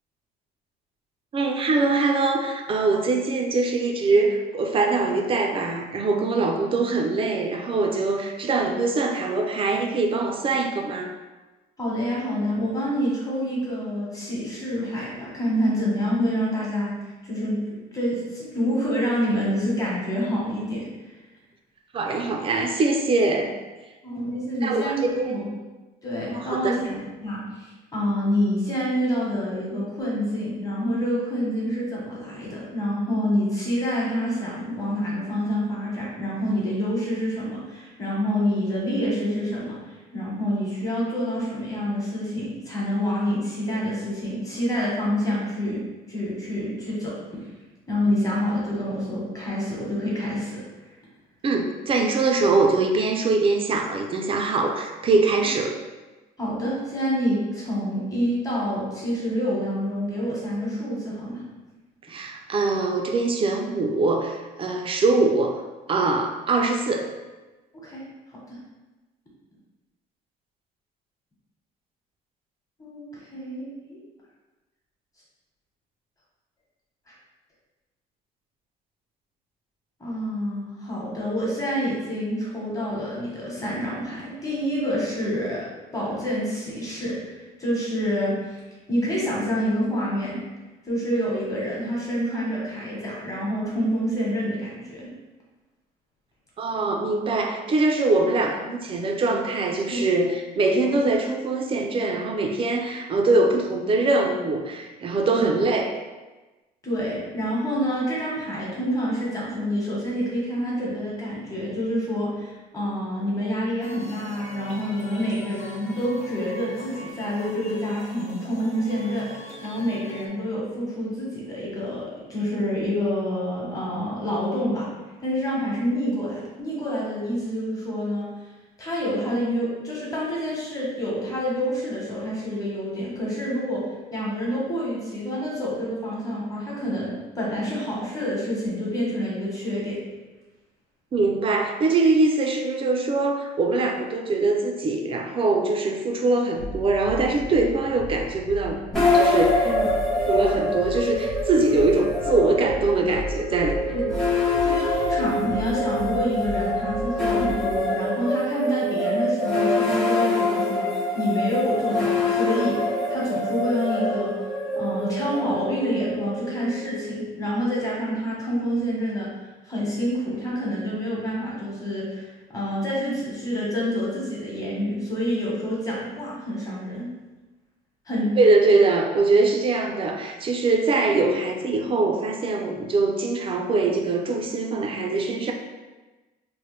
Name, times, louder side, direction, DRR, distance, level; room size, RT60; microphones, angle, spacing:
voice 1, 1.3-11.1 21.9-23.5 24.6-25.4 26.3-26.8 51.4-55.7 62.1-65.6 65.9-67.1 96.6-105.9 141.1-148.8 149.1-149.7 150.3-154.0 178.4-185.5, right 3 dB, 30° right, 3 dB, 0.4 m, -23 dB
voice 2, 11.8-17.0 17.2-17.6 17.9-20.9 24.0-25.5 26.0-39.8 40.1-45.8 46.1-47.1 47.9-50.6 56.4-61.4 67.8-68.0 68.5-68.6 72.8-73.1 73.3-74.0 80.0-85.7 85.9-88.6 88.9-90.4 90.8-95.1 99.9-100.0 100.9-101.0 105.4-105.5 106.8-119.3 119.6-124.9 125.2-128.3 128.8-140.0 149.6-149.8 153.9-154.3 154.6-160.9 161.1-162.8 163.1-164.4 164.8-169.3 169.6-177.1 178.1-178.4, equal, 20° left, -5 dB, 1.1 m, -27 dB
sound 1, 113.8-120.3, equal, 40° left, 0.6 m, -42 dB
sound 2, 146.5-157.8, right 1 dB, 80° left, 0.7 m, -36 dB
sound 3, 148.9-168.0, left 2 dB, ahead, 0.7 m, -25 dB
3.1 x 2.1 x 3.2 m, 1.2 s
cardioid pair, 110°, 17 cm